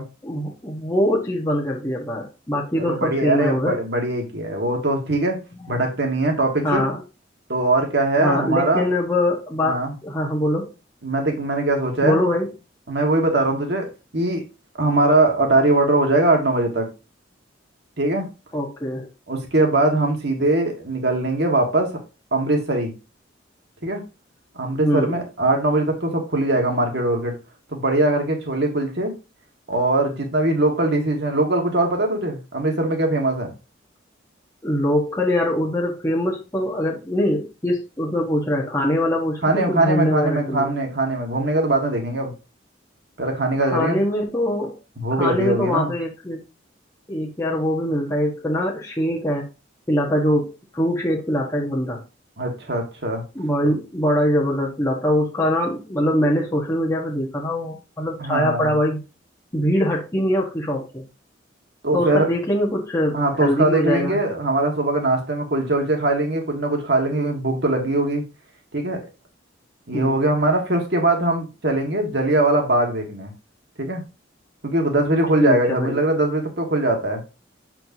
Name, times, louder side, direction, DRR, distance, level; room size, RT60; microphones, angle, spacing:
voice 1, 0.2-3.8 6.6-7.0 8.2-10.7 12.0-12.5 18.5-19.1 24.8-25.2 34.6-40.7 43.6-46.4 47.1-49.5 49.9-52.0 53.3-59.0 59.5-61.0 61.9-64.2 69.9-70.2 75.4-76.0, left 1 dB, 15° left, -2 dB, 1.2 m, -23 dB
voice 2, 2.8-5.4 5.7-6.9 7.5-8.8 9.6-9.9 11.0-12.2 12.9-13.9 14.1-14.4 14.8-16.9 18.0-18.3 19.3-21.9 22.3-22.9 23.8-24.0 24.6-27.4 27.7-29.1 29.7-33.5 39.4-42.3 43.2-44.0 45.0-45.9 52.4-53.2 58.2-58.7 61.8-62.3 63.1-68.2 68.7-69.0 69.9-73.3 73.8-74.0 74.6-77.2, right 2 dB, 60° right, 2 dB, 1.7 m, -21 dB
7.5 x 4.6 x 2.8 m, 0.30 s
head